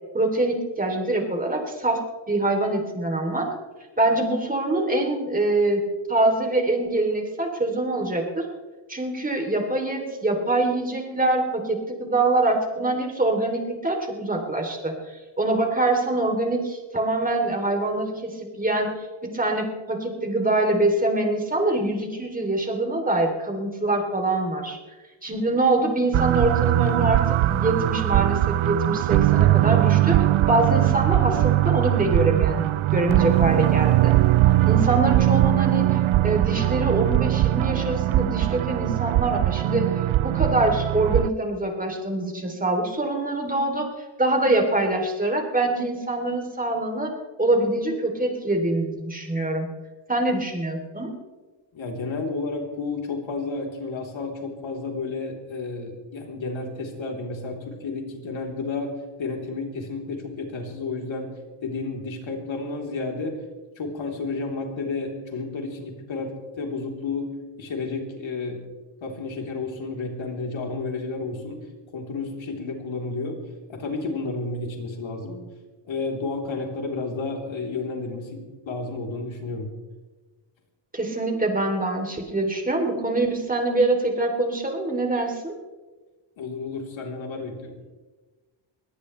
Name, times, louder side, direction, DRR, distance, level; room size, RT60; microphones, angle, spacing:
voice 1, 0.1-2.0 2.3-3.5 4.0-5.8 6.1-8.5 8.9-14.9 15.4-18.9 19.2-24.8 25.2-30.2 30.5-32.6 32.9-34.1 34.6-39.9 40.2-43.9 44.2-47.1 47.4-49.7 50.1-51.1 80.9-85.5, right 2 dB, 20° right, 2 dB, 3.2 m, -24 dB
sound 1, 26.1-41.3, right 16 dB, 85° right, 0.5 m, -20 dB
voice 2, 51.7-58.9 59.2-61.3 61.6-63.4 63.8-68.6 69.0-71.6 71.9-73.4 73.7-75.4 75.9-79.7 86.4-87.7, left 3 dB, 75° left, 1 dB, 3.7 m, -31 dB
22.5 x 17.5 x 3.3 m, 1.3 s
cardioid pair, 100°, 46 cm